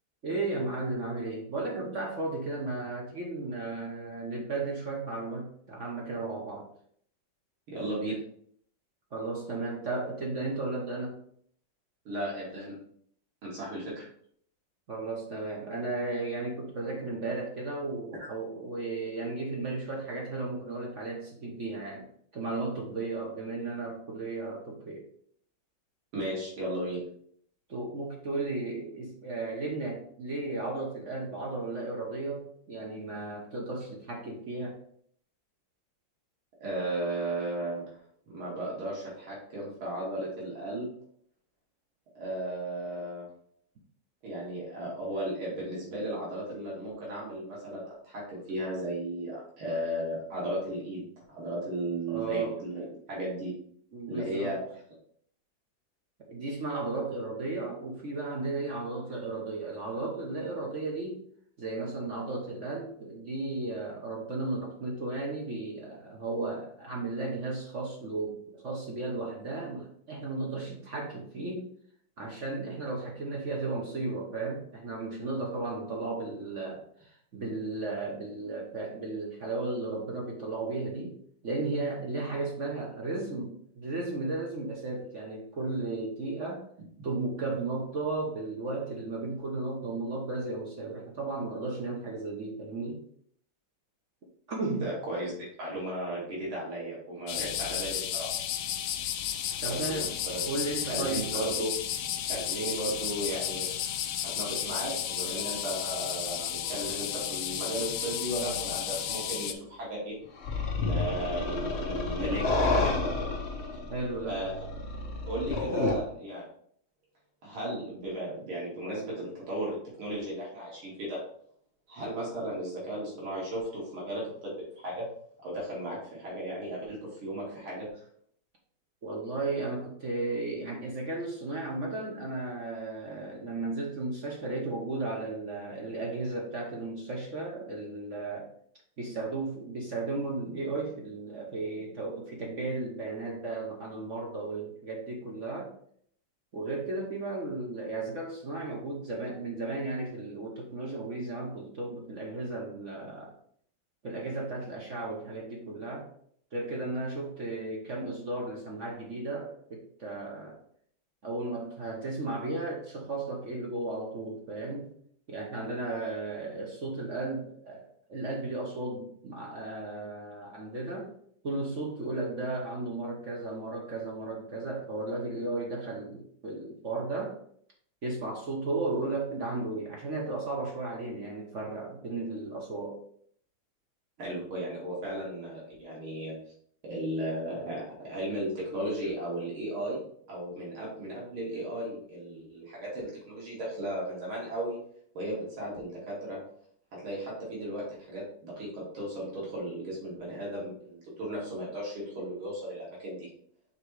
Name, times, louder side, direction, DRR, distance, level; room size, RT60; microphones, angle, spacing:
voice 1, 0.2-6.7 9.1-11.2 14.9-22.1 22.3-25.0 27.7-34.8 52.1-52.6 53.9-54.5 56.3-61.2 61.6-71.7 72.2-81.2 81.4-86.7 87.0-93.0 94.5-94.9 99.6-100.1 100.4-101.6 113.9-114.4 129.0-138.5 139.0-145.7 146.5-153.3 154.0-156.1 156.5-160.6 161.2-164.9 165.3-171.1 171.4-177.4 178.0-183.0, right 3 dB, 45° right, -1 dB, 1.0 m, -34 dB
voice 2, 7.7-8.2 12.0-12.8 13.4-14.1 18.1-18.3 26.1-27.0 36.6-37.9 38.3-40.9 42.2-43.3 44.2-53.5 54.1-54.6 94.8-95.3 95.6-98.3 99.7-100.4 100.9-101.7 102.3-103.7 104.2-110.2 110.8-113.3 114.2-114.6 115.3-116.5 117.4-121.2 121.9-125.1 125.4-128.0 184.2-186.4 186.9-190.0 190.3-194.8 195.1-196.4 196.9-203.3, right 1 dB, 85° right, -5 dB, 2.9 m, -35 dB
sound 1, 97.3-109.5, left 10 dB, 75° left, 1.2 m, -33 dB
Monster-Growls, 110.4-115.9, left 3 dB, 55° left, 0.7 m, -30 dB
5.8 x 3.8 x 4.7 m, 0.63 s
omnidirectional pair, 2.2 m